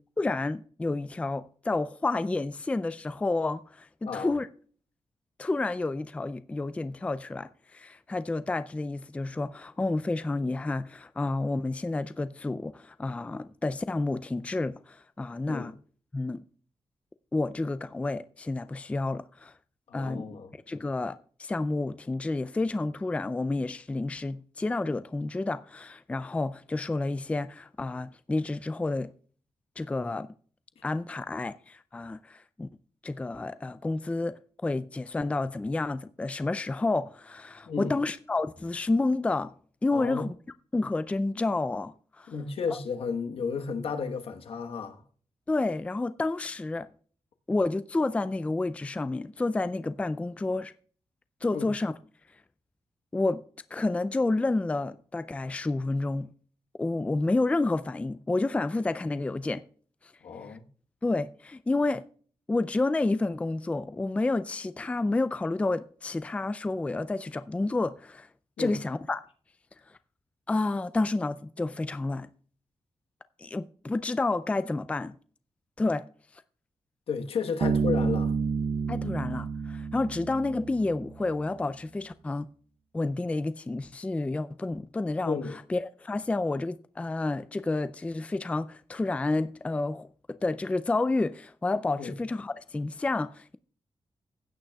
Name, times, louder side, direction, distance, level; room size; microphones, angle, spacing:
voice 1, 0.2-4.5 5.4-15.7 16.1-16.4 17.3-19.5 19.9-20.3 20.7-29.1 29.8-30.3 30.8-32.7 33.0-39.5 39.8-40.4 40.7-42.3 42.7-42.8 45.5-46.9 47.5-50.7 51.4-51.9 53.1-53.4 53.7-56.3 56.8-59.6 60.0-60.1 60.5-60.6 61.0-62.0 62.5-68.3 68.6-69.2 70.5-72.3 73.4-75.1 75.8-76.0 78.9-82.5 82.9-93.6, left 2 dB, 15° left, 0.3 m, -30 dB
voice 2, 4.0-4.4 15.5-15.7 19.9-20.5 37.7-38.0 39.9-40.3 42.3-45.0 51.5-51.7 60.2-60.6 68.6-68.8 77.1-78.3 85.3-85.6 92.0-92.2, left 5 dB, 80° left, 1.2 m, -33 dB
Bass guitar, 77.6-81.2, right 5 dB, 65° right, 0.6 m, -29 dB
16.0 x 8.8 x 2.3 m
wide cardioid pair, 155°, 10 cm